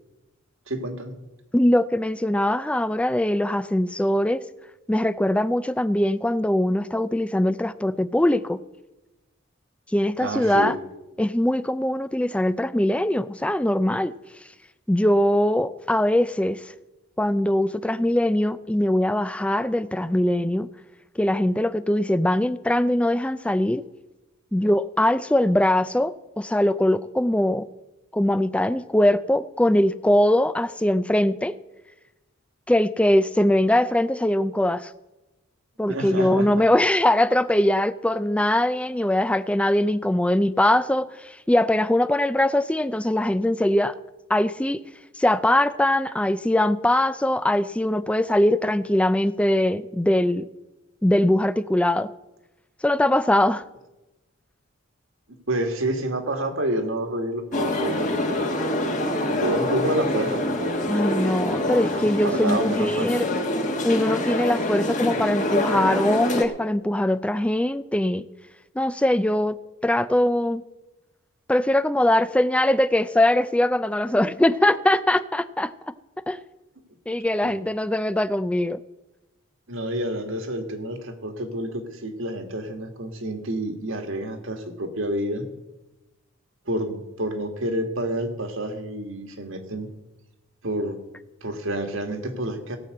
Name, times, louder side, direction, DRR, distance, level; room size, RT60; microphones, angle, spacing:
voice 1, 0.7-1.1 10.2-10.7 35.9-36.6 55.5-60.8 61.6-63.3 77.4-77.5 79.7-85.5 86.7-89.9 90.6-91.0 91.4-92.8, right 1 dB, 70° right, 6 dB, 1.7 m, -29 dB
voice 2, 1.5-4.4 4.9-8.6 9.9-10.7 11.2-14.1 14.9-16.7 17.2-20.7 21.2-23.8 24.5-27.7 28.1-31.5 32.7-34.9 35.8-43.9 44.3-44.8 45.2-50.5 51.0-52.1 52.8-53.6 60.9-63.3 63.8-68.2 68.8-70.6 71.5-75.7 76.3-76.4 77.1-78.8, left 1 dB, 5° left, 15 dB, 0.3 m, -21 dB
sound 1, 57.5-66.4, left 1 dB, 35° left, 1.4 m, -26 dB
17.5 x 5.8 x 7.8 m, 1.0 s
head